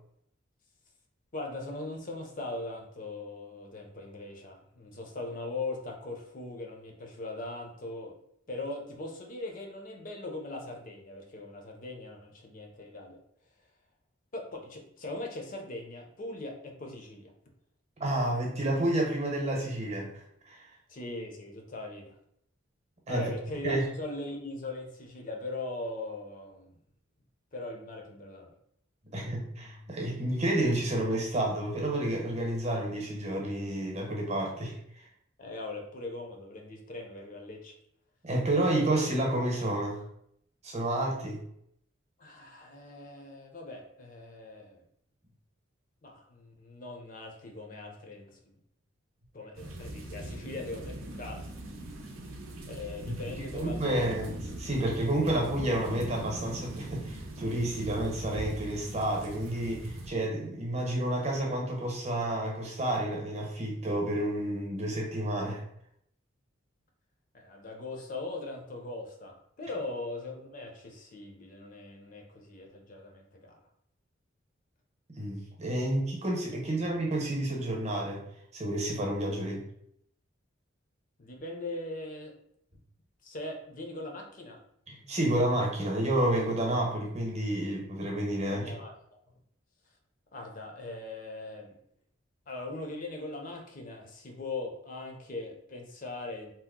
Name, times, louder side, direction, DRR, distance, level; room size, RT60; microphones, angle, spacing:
voice 1, 1.3-8.2 8.5-13.2 14.3-17.3 20.9-22.2 23.1-26.8 27.5-28.6 35.4-37.7 42.2-44.8 46.0-48.6 49.3-51.4 52.7-54.0 67.3-73.6 76.7-76.8 81.2-82.3 83.2-84.6 88.5-89.2 90.3-91.7 92.5-96.5, left 2 dB, 40° left, 2 dB, 0.5 m, -40 dB
voice 2, 18.0-20.1 20.5-20.6 23.1-23.3 23.6-23.9 29.1-35.0 38.2-40.0 40.6-41.4 53.1-53.2 53.5-65.6 75.1-78.2 78.5-79.7 84.9-88.7, right 1 dB, 35° right, -2 dB, 0.8 m, -30 dB
sound 1, 49.6-60.1, right 1 dB, 85° right, 0.6 m, -41 dB
2.8 x 2.0 x 3.6 m, 0.72 s
head